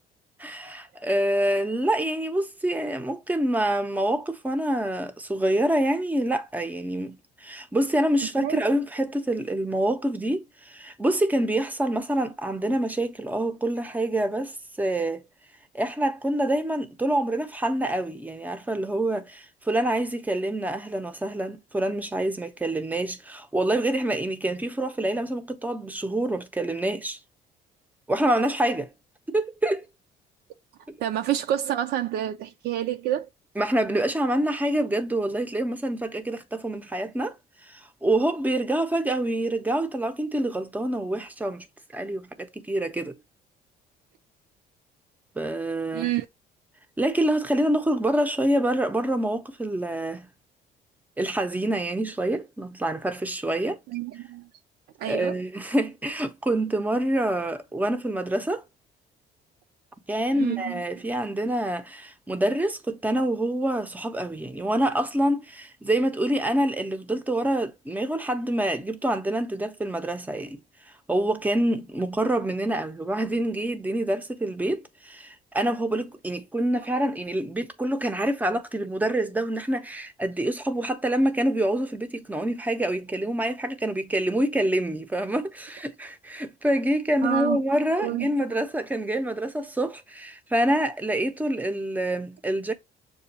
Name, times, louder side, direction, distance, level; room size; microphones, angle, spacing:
voice 1, 0.4-15.2 15.7-27.2 28.1-28.9 29.3-29.9 30.9-31.0 33.6-37.4 37.6-41.7 41.9-43.1 45.4-46.1 47.0-50.3 51.2-53.8 55.0-58.6 60.1-70.6 71.1-92.7, right 1 dB, 10° right, 0.7 m, -26 dB
voice 2, 31.0-33.3 45.9-46.3 53.9-54.5 55.0-55.3 60.3-60.8 87.2-87.6 88.0-88.3, right 11 dB, 75° right, 0.5 m, -28 dB
6.7 x 2.3 x 2.7 m
cardioid pair, 110°, 17 cm